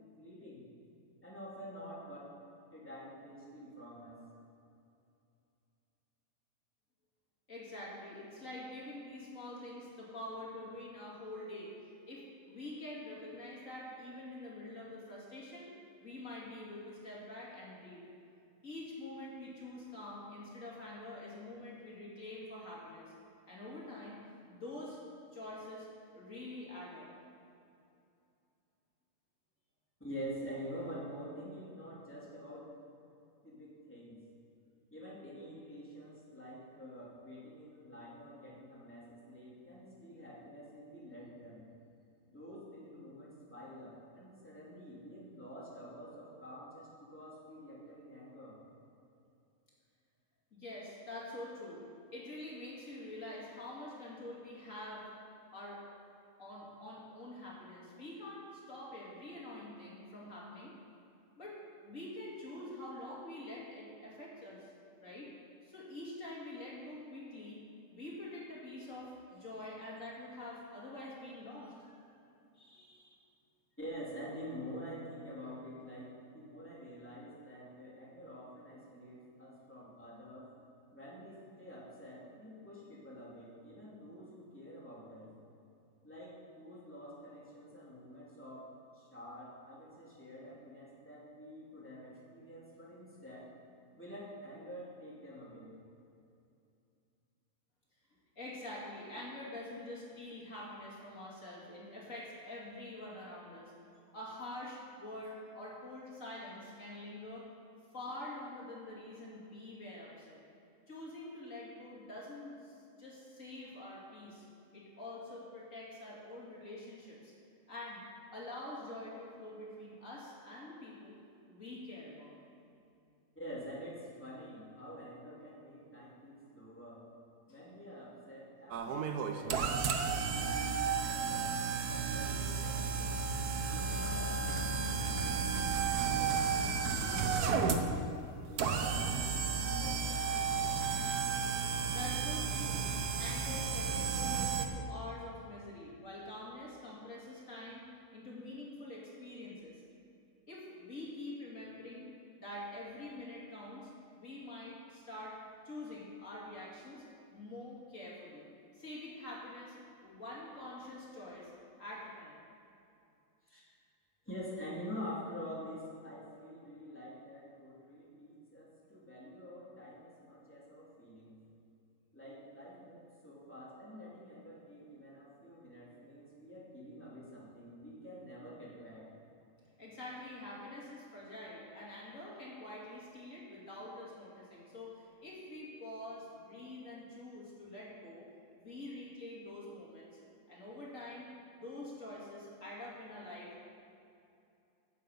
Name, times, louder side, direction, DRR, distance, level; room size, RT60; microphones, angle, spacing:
voice 1, 0.2-0.6 1.2-2.3 2.7-4.2 30.0-32.7 33.4-34.2 34.9-41.6 42.3-48.6 73.8-80.5 80.9-85.3 86.0-88.7 88.9-93.5 93.9-95.8 123.3-127.0 127.5-129.6 129.9-131.5 131.9-133.1 133.7-138.2 138.5-140.7 163.4-163.8 164.2-171.4 172.1-179.0, equal, 10° left, -7 dB, 3.2 m, -48 dB
voice 2, 7.5-15.7 16.0-18.0 18.6-23.1 23.5-24.2 24.5-25.0 25.3-25.9 26.1-27.1 50.5-51.8 52.1-55.1 55.5-55.8 56.4-60.7 61.4-64.7 65.0-65.3 65.6-67.6 67.9-72.1 72.5-73.1 98.4-103.7 104.1-107.5 107.9-110.4 110.9-114.4 114.7-117.3 117.7-118.0 118.3-121.2 121.5-122.4 127.5-127.6 141.9-142.8 143.2-147.8 148.1-149.8 150.5-152.1 152.4-153.9 154.2-155.4 155.6-157.0 157.3-158.5 158.7-159.8 160.0-161.5 161.8-162.4 179.8-188.3 188.5-190.2 190.5-191.3 191.5-193.7, left 1 dB, 55° left, -5 dB, 3.0 m, -46 dB
sound 1, 128.7-144.7, right 5 dB, 85° right, 1.4 m, -33 dB
15.0 x 8.3 x 5.4 m, 2.6 s
omnidirectional pair, 1.6 m